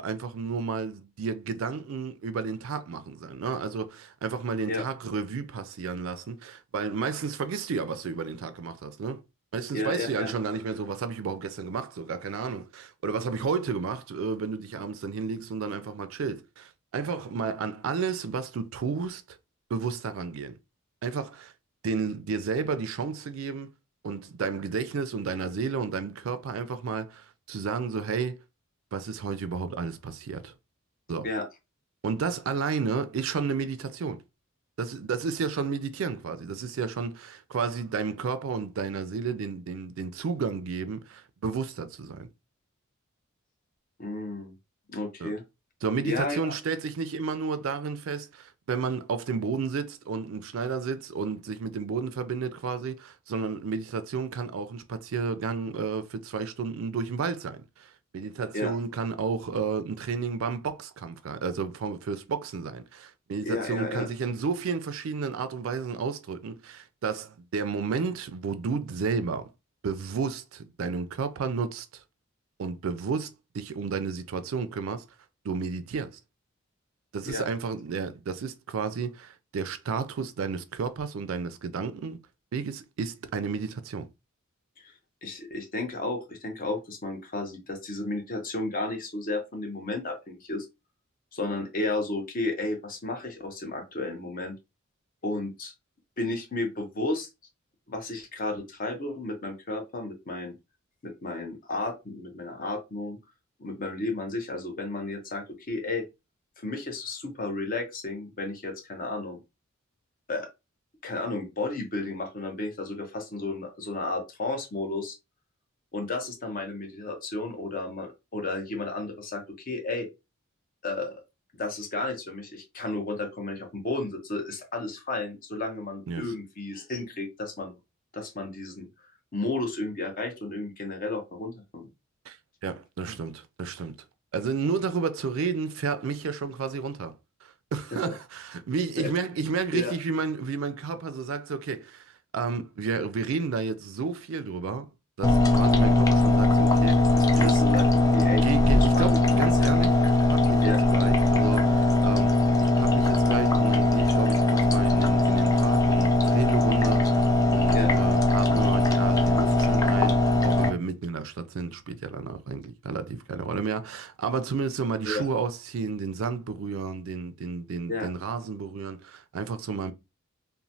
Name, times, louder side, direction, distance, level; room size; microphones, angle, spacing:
voice 1, 0.0-9.2 9.5-19.4 19.7-20.5 21.0-21.5 21.8-23.7 24.0-28.4 28.9-30.5 31.1-31.3 32.0-34.2 34.8-42.3 45.2-45.3 45.8-69.5 69.8-72.0 72.6-75.0 75.4-76.2 77.1-82.2 82.5-84.1 126.1-126.3 132.3-132.4 132.6-133.9 134.3-137.1 137.4-144.9 145.2-147.6 148.4-149.9 150.2-169.9, right 5 dB, 75° right, 0.4 m, -32 dB
voice 2, 9.7-10.3 31.2-31.5 44.0-44.5 44.9-45.4 46.0-46.5 58.5-58.7 63.4-64.1 77.3-77.5 84.8-84.9 85.2-90.7 91.3-94.5 95.2-95.7 96.2-97.3 97.9-100.5 101.0-103.2 103.6-106.0 106.6-109.4 110.3-110.5 111.0-115.2 115.9-120.1 120.8-121.2 121.6-127.7 128.1-128.9 129.3-131.9 137.9-138.0 139.0-139.1 139.7-139.9 147.1-147.8 148.1-148.4 148.7-149.7 150.6-150.8 157.7-157.9 165.0-165.3 167.9-168.1, left 2 dB, 45° left, 0.7 m, -32 dB
sound 1, 145.2-160.7, left 2 dB, 15° left, 0.3 m, -21 dB
3.0 x 2.1 x 2.6 m
head